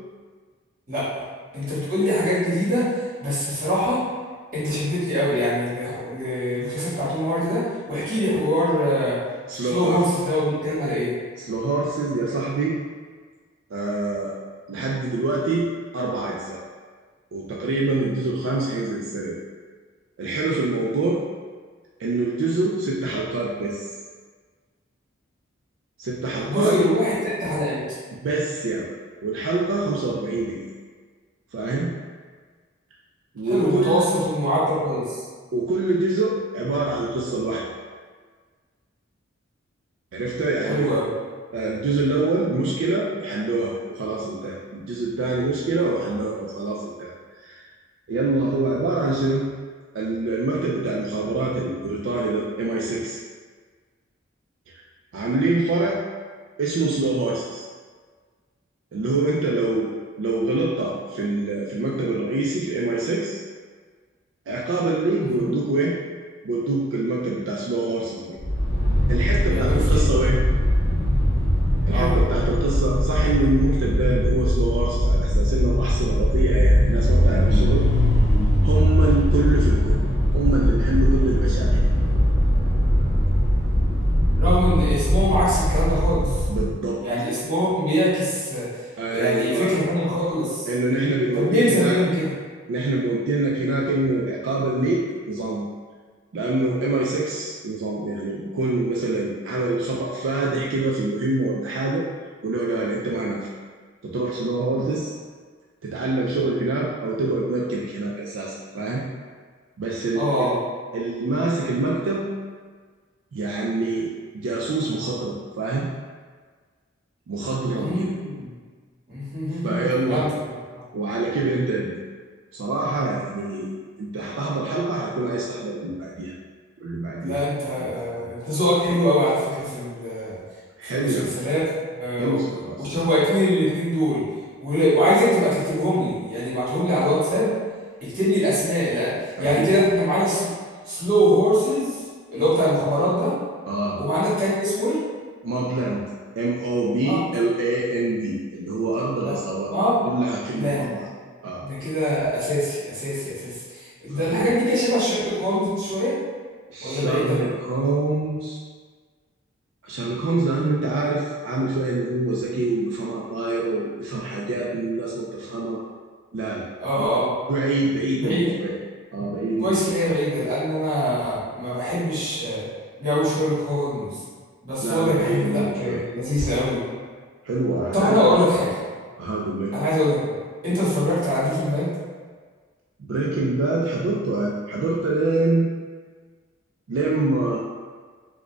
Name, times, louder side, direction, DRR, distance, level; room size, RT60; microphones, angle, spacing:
voice 1, 1.5-2.9 3.2-4.0 4.5-9.2 9.5-11.1 26.3-27.8 33.4-35.2 40.6-41.0 65.4-65.5 69.4-70.2 71.9-72.1 84.3-86.4 87.0-88.7 89.1-90.7 91.3-92.3 110.1-110.6 117.7-118.5 119.1-120.3 120.8-120.9 127.2-130.4 130.8-131.6 132.0-132.4 132.8-134.2 134.6-137.5 138.0-140.5 140.8-142.0 142.3-143.3 144.0-145.0 147.0-147.2 149.2-149.4 149.7-149.9 150.5-150.9 151.6-156.1 156.8-157.4 166.8-167.3 168.2-168.5 169.6-172.6 173.0-174.1 174.6-176.8 177.9-178.8 179.7-180.3 180.6-181.9, equal, 45° right, -10 dB, 1.4 m, -23 dB
voice 2, 9.5-10.0 11.4-12.8 13.7-14.4 14.7-15.7 15.9-16.6 17.3-19.4 20.2-21.2 22.0-23.9 26.0-26.8 28.1-28.9 29.2-30.6 31.5-31.9 33.3-34.1 35.5-37.6 40.1-40.9 41.5-47.1 47.4-47.6 48.1-49.4 49.9-53.2 55.1-56.0 56.6-57.7 58.9-59.9 60.2-63.4 64.5-66.0 66.4-68.4 69.1-70.4 71.8-77.8 78.6-80.0 80.3-81.8 86.5-87.0 89.0-89.7 90.7-92.0 92.7-95.7 96.3-102.0 102.4-103.5 104.0-105.2 105.8-109.1 109.8-110.6 110.9-112.3 113.3-115.9 117.3-118.1 119.6-120.2 120.9-122.0 122.5-126.3 126.8-127.4 127.8-128.3 130.8-131.4 132.2-132.9 139.4-139.7 143.7-144.0 145.4-146.0 146.4-149.7 150.0-151.1 151.4-151.6 154.1-154.5 156.7-158.6 159.8-165.8 166.3-166.7 167.0-167.1 167.5-168.8 169.1-170.1 174.8-176.0 177.4-178.3 179.2-179.8 183.0-185.7 186.9-187.6, right 2 dB, 70° right, -3 dB, 0.3 m, -25 dB
sound 1, 68.4-86.7, equal, 55° left, 0.7 m, -20 dB
4.8 x 2.2 x 2.2 m, 1.5 s
head